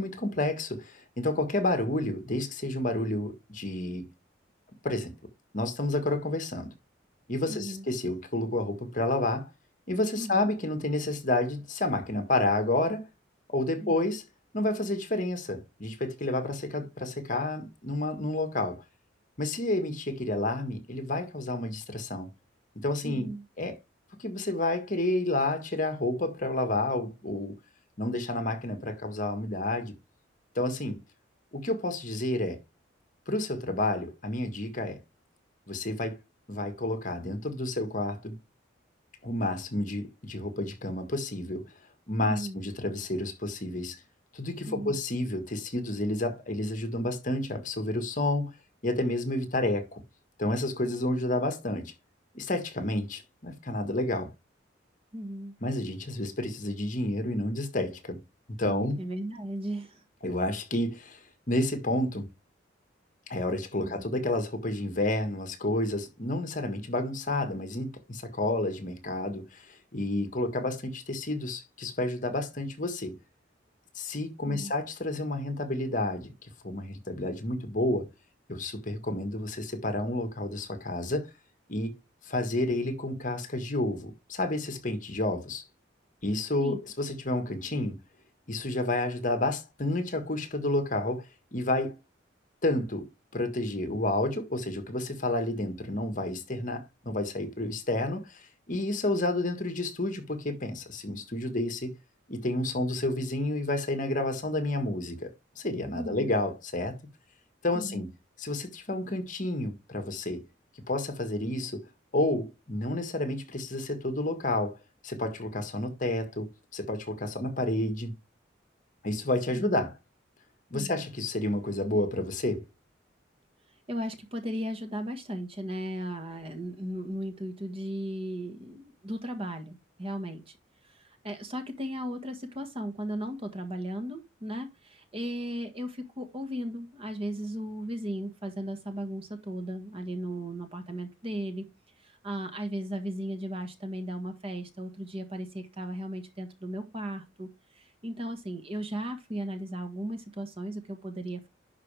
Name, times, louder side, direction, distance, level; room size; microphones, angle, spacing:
voice 1, 0.0-4.1 4.8-5.1 5.5-6.7 7.3-9.5 9.9-13.1 13.5-14.2 14.5-18.8 19.4-22.3 22.7-23.3 23.6-23.7 24.2-27.5 28.0-29.9 30.5-31.0 31.5-32.6 33.3-35.0 35.7-36.2 36.5-38.4 39.2-41.6 42.1-44.0 44.3-48.5 48.8-50.0 50.4-51.9 52.3-54.3 55.6-58.2 58.6-59.0 60.2-62.3 63.3-73.1 73.9-76.3 76.6-78.1 78.5-81.3 81.7-81.9 82.2-85.6 86.2-87.9 88.5-91.2 91.5-91.9 92.6-93.1 93.3-101.9 102.3-105.3 105.5-106.9 107.6-108.1 108.4-110.4 110.9-111.8 112.1-114.8 115.0-116.5 116.7-118.1 119.0-119.9 120.7-122.6, left 1 dB, 45° left, 1.6 m, -30 dB
voice 2, 7.5-7.9 10.2-10.5 13.8-14.0 23.0-23.4 42.2-42.6 44.7-45.0 55.1-55.5 58.6-60.0 63.8-64.1 74.4-74.7 86.6-86.8 105.9-106.3 107.7-108.1 119.5-119.8 120.7-121.0 123.9-130.6 130.8-141.7 142.0-151.5, equal, 30° right, 1.6 m, -36 dB
11.0 x 4.9 x 3.4 m
head